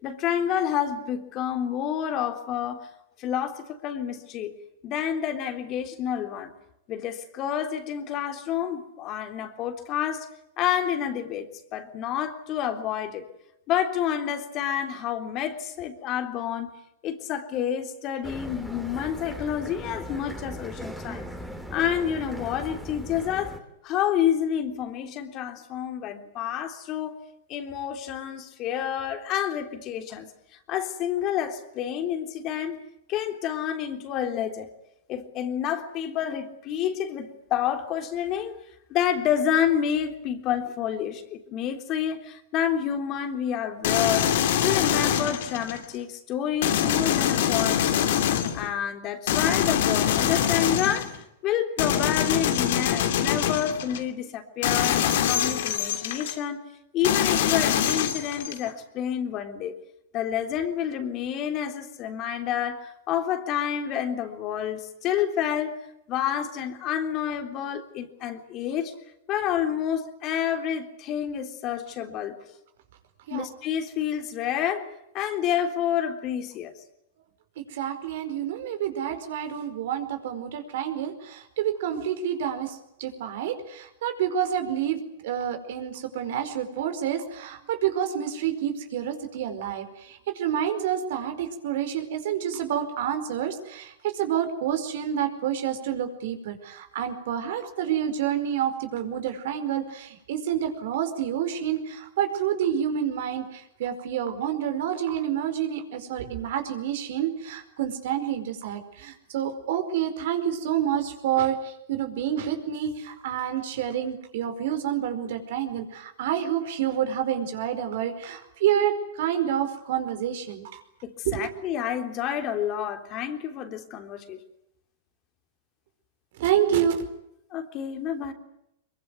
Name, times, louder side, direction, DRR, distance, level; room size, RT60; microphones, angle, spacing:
voice 1, 0.0-2.9 3.2-4.5 4.8-6.5 6.9-10.3 10.6-13.3 13.7-16.7 17.0-21.3 21.7-23.6 23.8-27.1 27.5-30.3 30.7-32.8 33.1-34.7 35.1-38.6 38.9-44.3 44.6-48.1 48.5-56.6 56.9-59.7 60.1-65.8 66.1-68.9 69.3-72.4 73.3-74.9 75.1-76.7 121.0-124.4 127.5-128.3, left 9 dB, 40° left, 6 dB, 3.5 m, -29 dB
sound 1, 18.2-23.6, equal, ahead, 3.4 m, -38 dB
sound 2, 43.8-45.8 46.6-48.7 49.3-51.2 51.8-54.0 54.6-56.3 57.0-58.7, left 10 dB, 65° left, 3.0 m, -24 dB
voice 2, 77.6-120.8 121.2-121.5 126.4-127.0, right 9 dB, 65° right, 9 dB, 4.8 m, -28 dB
23.5 x 22.5 x 9.7 m, 0.80 s
hypercardioid pair, 120°, 0 cm